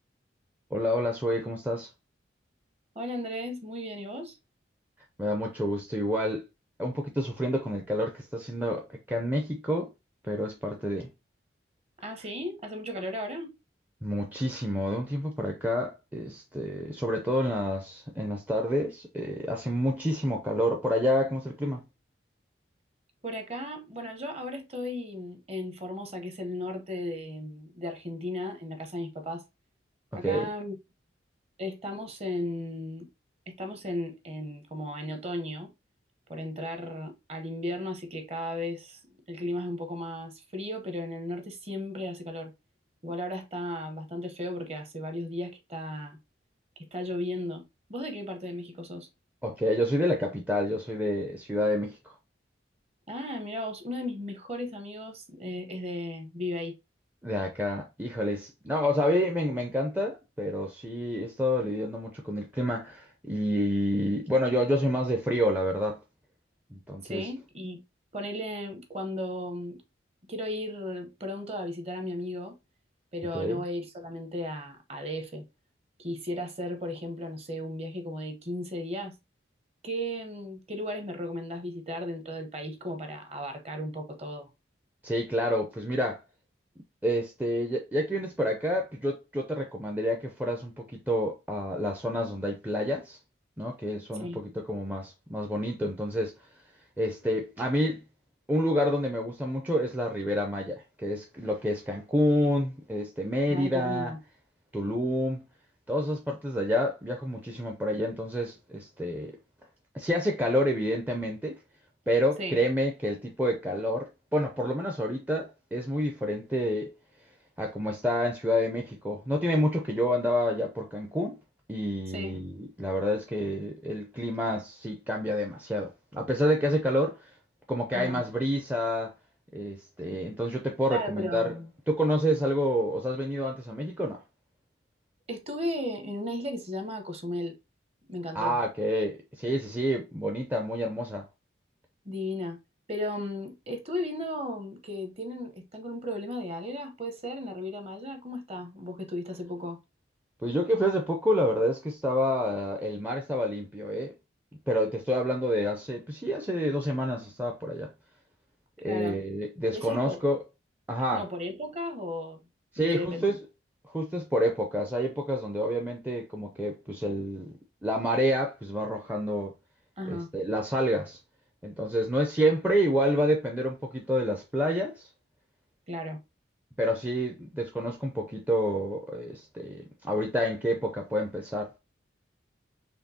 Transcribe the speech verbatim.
Hola, hola, Zoe, ¿cómo estás? Hola Andrés, muy bien, ¿y vos? Me da mucho gusto. Igual, un poquito sufriendo con el calor que está haciendo acá en México, pero es parte de Ah, sí, hace mucho calor ahora. muchísimo. De un tiempo para acá, este, sobre todo en las, en las tardes, eh, hace muchísimo calor. Por allá, ¿cómo es el clima? Por acá, bueno, yo ahora estoy en Formosa, que es el norte de, de Argentina, en la casa de mis papás. Ok, Acá estamos en, estamos en, en- como en otoño, por entrar al invierno, así que cada vez el clima es un poco más frío, pero en el norte siempre hace calor. Igual ahora está bastante feo porque hace varios días que está, que está lloviendo. ¿Vos de qué parte de México sos? ok, yo soy de la capital, yo soy de Ciudad de México. Ah, mira vos, uno de mis mejores amigos eh, es de, vive ahí. De acá, híjoles. No, o sea, a mí me, me encanta, pero sí he estado lidiando mucho con el clima. Y bueno, yo, yo soy más de frío, la verdad. Entonces, Sí, y ponele cuando mm, quiero ir pronto a visitar a mi amigo, ok. pero no voy a ir solamente a, a D F. Quisiera hacer, por ejemplo, no sé, un viaje como de quince días. ¿Qué, mm, qué lugares me recomendás visitar dentro del país como para abarcar un poco todo? Sí, claro, pues mira, este, ya, ya que vienes para acá, pues yo, yo te recomendaría que fueras un poquito a las zonas donde hay playas, ¿no? Que son un Sí. poquito como más, más bonito. Entonces, este, a mí, un lugar donde me gusta mucho es la Ribera Maya, que es lo que es Cancún, este, Ay, qué lindo. Mérida, Tulum, todas esas partes de allá, viajo muchísimo para allá. Entonces, este, sí hace calor, evidentemente, pero Sí. créeme que el tipo de calor, bueno, por lo menos ahorita es muy diferente a como está en Ciudad de México. No tiene mucho que yo andaba ya por Cancún Sí. y la verdad es que el clima sí cambia demasiado. A pesar de que hace calor, como que hay Ajá. más brisa, este, entonces yo te puedo Claro, recomendar. pero ¿Tú conoces algo, o sea, has venido antes a México o no? estuve en una isla que se llama Cozumel. Me encantó. Ah, que sí, sí, sí, bonita, muy hermosa. Divina. Pero mm, estuve viendo que tienen, están con un problema de algas, ¿puede ser? En la Riviera Maya. ¿Cómo está? Vos que estuviste hace poco. Pues yo que fui hace poco, la verdad es que estaba, el mar estaba limpio, ¿eh? Pero te estoy hablando de hace, pues sí, hace dos semanas estaba por allá. Claro. Eh, ¿Eso por, desconozco, no, ajá, por épocas o de qué sí, justo depende? es, justo es por épocas. Hay épocas donde obviamente como que pues el, la marea pues va arrojando Ajá. este, las algas. Entonces no es siempre, igual va a depender un poquito de las playas. Claro. Pero sí desconozco un poquito, este, ahorita en qué época puede empezar.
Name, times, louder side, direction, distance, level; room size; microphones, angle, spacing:
voice 1, 0.7-1.9 5.2-6.4 6.8-9.9 10.2-11.1 14.0-21.8 30.1-30.5 49.4-52.1 57.2-66.0 66.7-67.3 73.3-73.6 85.0-86.2 87.0-93.2 93.6-96.3 97.0-98.0 98.5-104.1 104.7-105.4 105.9-109.3 109.9-111.6 112.1-116.9 117.6-121.4 121.7-127.3 127.7-129.1 129.5-131.5 131.9-134.2 138.3-141.2 150.4-154.1 154.7-157.9 158.8-160.4 160.9-161.3 162.7-163.4 163.9-167.5 167.8-169.5 170.1-171.2 171.6-175.1 176.8-181.8, equal, 10° right, 0.4 m, -28 dB
voice 2, 2.9-4.4 12.0-13.5 23.2-29.4 30.1-30.8 31.6-33.1 33.5-35.7 36.3-39.0 39.3-42.5 43.0-46.2 46.8-47.6 47.9-49.1 53.1-56.8 67.0-67.8 68.1-69.8 70.3-72.6 73.1-75.5 76.0-79.1 79.8-84.5 94.1-94.4 103.5-104.2 112.4-112.6 122.1-122.4 127.9-128.2 130.9-131.7 135.3-137.5 138.1-138.6 142.0-142.6 142.9-149.8 158.8-159.2 159.7-160.2 161.1-162.4 162.8-163.2 170.0-170.3 175.9-176.2, left 1 dB, 35° right, 0.8 m, -35 dB
4.4 x 3.0 x 2.7 m
head